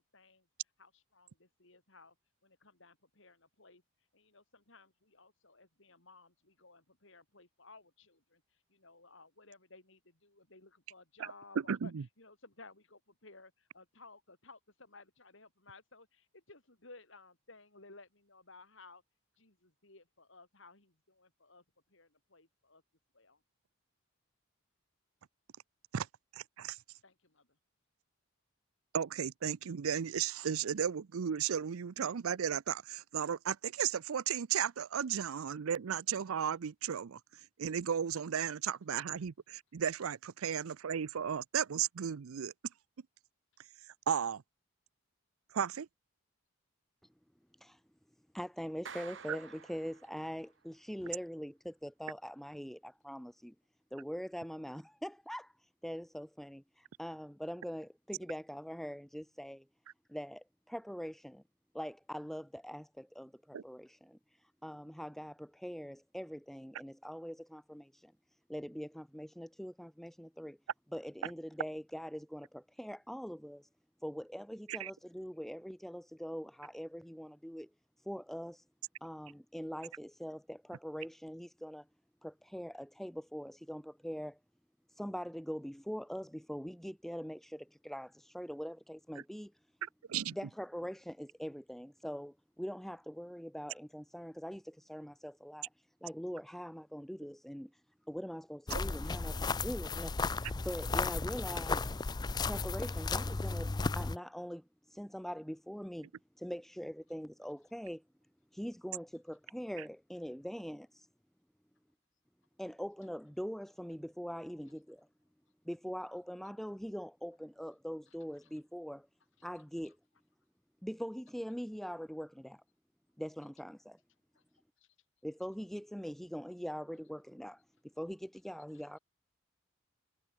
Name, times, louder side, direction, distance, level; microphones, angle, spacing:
voice 1, 0.1-0.5 0.8-2.1 2.4-11.9 12.2-19.0 19.4-21.6 21.9-22.8 23.1-23.4 27.0-27.5 118.1-118.6 119.4-119.5 119.8-119.9 124.3-125.0 128.7-129.0, left 3 dB, 65° left, 4.0 m, -58 dB
voice 2, 11.7-12.0 25.9-26.1 26.3-26.8 28.9-37.2 37.6-42.5 44.1-44.4 45.5-45.9 49.3-49.4 63.5-63.6 74.7-74.9 90.1-90.4 98.7-98.8, right 8 dB, 85° right, 0.5 m, -34 dB
voice 3, 48.3-53.5 53.9-59.7 60.1-61.4 61.7-68.1 68.5-70.6 70.9-73.7 74.0-77.7 78.0-78.6 79.0-81.9 82.2-84.4 84.9-89.5 90.3-101.9 102.4-106.1 106.4-108.0 108.5-111.1 112.6-115.1 115.6-119.1 119.4-120.0 120.8-122.6 123.2-124.0 125.2-129.0, equal, ahead, 0.8 m, -43 dB
Clapping, 48.9-50.6, right 6 dB, 60° right, 1.0 m, -50 dB
sound 1, 98.7-104.2, left 4 dB, 20° left, 0.4 m, -34 dB
head